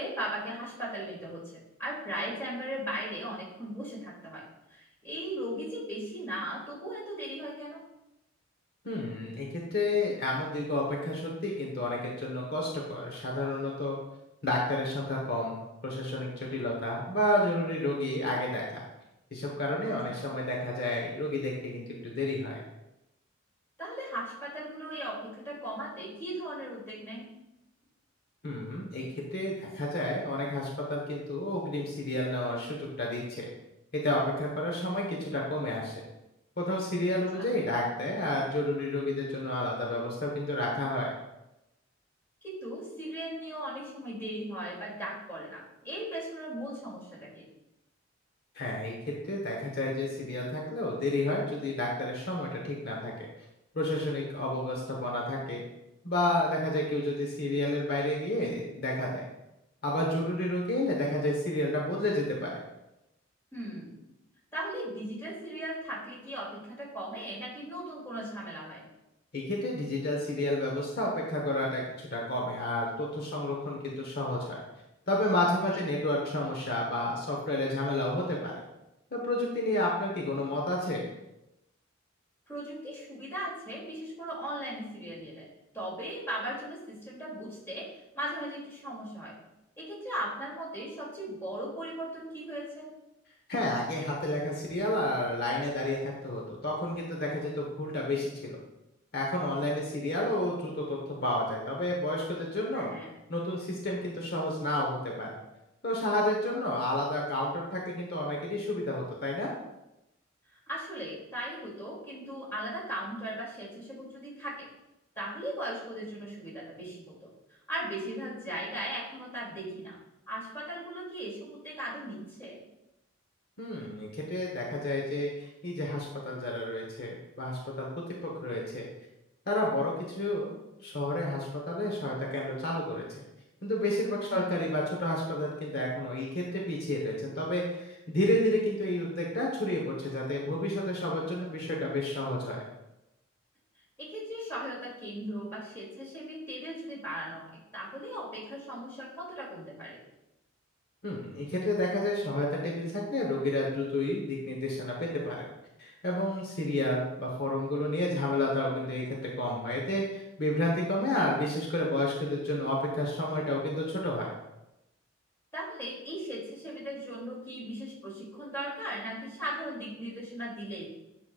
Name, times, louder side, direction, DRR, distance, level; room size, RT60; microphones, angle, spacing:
voice 1, 0.0-4.4 4.7-7.8 20.1-20.2 23.8-27.3 37.4-37.5 42.4-47.5 63.5-64.0 64.5-68.8 75.7-75.8 82.5-85.5 85.7-87.9 88.1-89.4 89.8-92.9 102.7-103.1 110.7-114.7 115.2-117.3 117.7-120.0 120.3-122.6 134.3-134.5 144.0-150.0 161.1-161.2 165.5-170.9, right 1 dB, 15° left, -5 dB, 2.4 m, -38 dB
voice 2, 8.8-14.0 14.4-15.6 15.8-18.8 19.3-22.6 28.4-29.0 29.3-33.5 33.9-35.9 36.6-41.1 48.5-49.0 49.2-53.1 53.7-55.6 56.0-59.2 59.8-62.5 69.3-74.6 75.1-78.5 79.1-81.1 93.5-98.6 99.1-102.9 103.3-105.3 105.8-109.5 123.6-128.9 129.5-130.5 130.8-133.0 133.6-142.6 151.0-155.5 155.8-164.3, left 1 dB, 50° left, -1 dB, 1.0 m, -31 dB
8.5 x 5.7 x 2.3 m, 0.91 s
head